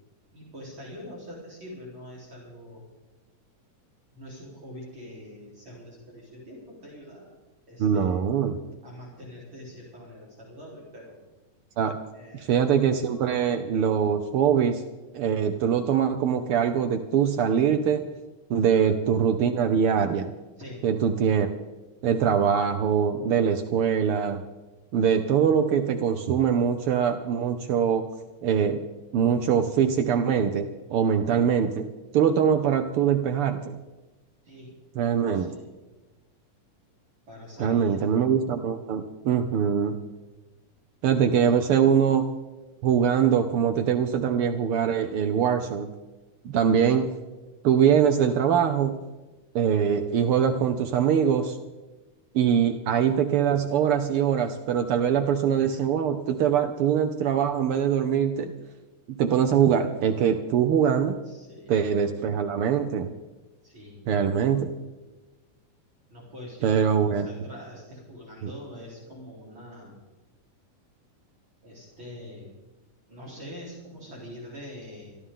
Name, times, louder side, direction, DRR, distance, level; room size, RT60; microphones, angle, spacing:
voice 1, 0.3-2.8 4.1-7.3 7.7-8.2 8.8-11.2 12.1-12.5 20.6-20.8 34.4-34.8 35.1-35.6 37.3-38.1 41.2-41.3 61.2-61.7 63.6-64.0 66.1-70.0 71.6-72.5 73.1-75.2, left 1 dB, 40° right, -5 dB, 4.7 m, -44 dB
voice 2, 7.8-8.6 11.8-12.0 12.3-14.8 15.1-18.1 18.5-20.3 20.8-21.5 22.0-24.4 24.9-28.0 28.4-28.8 29.1-31.9 32.1-33.8 35.0-35.5 37.6-40.0 41.0-42.3 42.8-45.9 46.4-47.1 47.6-48.9 49.5-51.6 52.3-58.5 59.1-61.2 61.7-63.1 64.1-64.7 66.6-67.3 68.4-68.5, right 8 dB, 85° right, 7 dB, 1.2 m, -23 dB
22.5 x 14.5 x 3.8 m, 1.1 s
omnidirectional pair, 3.6 m